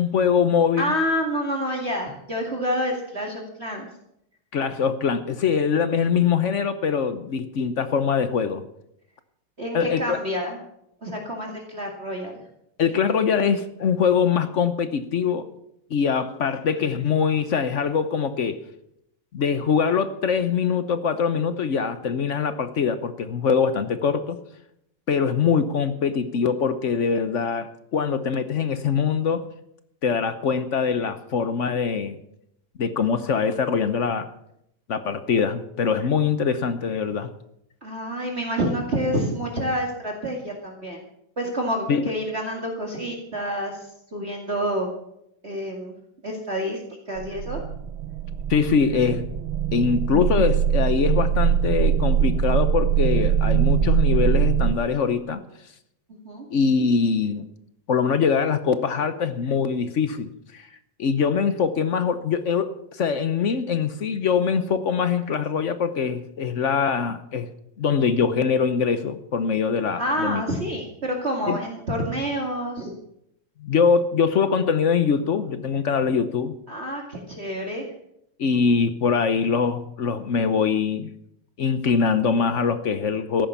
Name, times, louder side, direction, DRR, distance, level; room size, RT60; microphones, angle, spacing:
voice 1, 0.0-0.9 4.5-8.6 9.7-10.2 12.8-15.4 15.9-18.6 19.3-24.4 25.1-29.4 30.0-32.2 32.8-34.3 34.9-37.3 41.9-42.1 48.5-49.2 49.7-55.4 56.5-57.5 57.9-60.7 61.0-67.5 67.8-70.4 71.5-71.6 73.6-76.6 78.4-81.1 81.6-83.5, left 6 dB, 55° left, 11 dB, 0.8 m, -23 dB
voice 2, 0.8-3.9 9.6-10.6 11.0-12.4 37.8-41.0 41.4-44.9 45.4-45.9 46.2-47.6 56.2-56.5 70.0-72.9 76.7-77.8, equal, 30° right, 0 dB, 2.4 m, -28 dB
sound 1, 47.2-54.7, right 9 dB, 80° right, 1.6 m, -22 dB
14.5 x 11.0 x 7.1 m, 0.78 s
omnidirectional pair, 2.2 m